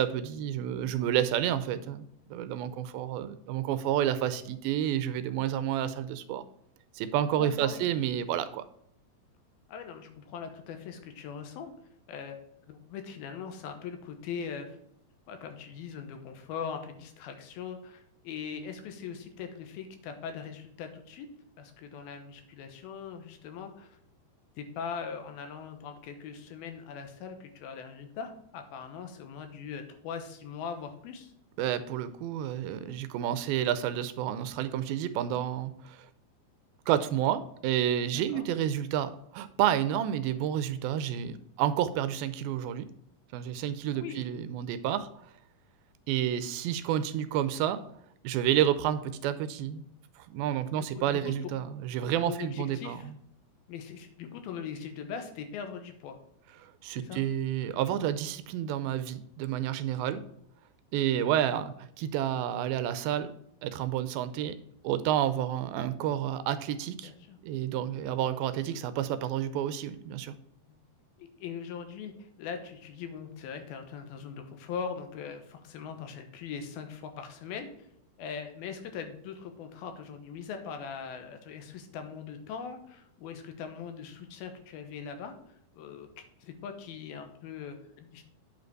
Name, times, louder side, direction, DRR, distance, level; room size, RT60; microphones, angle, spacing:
voice 1, 0.0-2.1 2.3-6.5 7.0-8.6 31.6-36.1 36.9-42.9 43.3-45.1 46.1-47.8 48.2-49.8 50.2-53.1 56.6-60.2 60.9-63.3 63.6-64.6 64.8-67.1 67.4-70.4, right 11 dB, 85° right, 13 dB, 2.4 m, -30 dB
voice 2, 7.3-7.9 9.7-11.7 12.1-14.8 15.3-21.3 21.6-24.0 24.6-31.3 38.1-38.5 40.9-41.0 43.9-44.3 50.7-51.5 52.3-53.1 53.7-56.2 57.0-57.2 60.1-60.2 67.0-67.4 68.1-68.3 71.2-77.9 78.2-85.4 85.7-88.2, left 6 dB, 85° left, 7 dB, 2.9 m, -41 dB
9.0 x 5.1 x 4.6 m, 0.74 s
omnidirectional pair, 4.3 m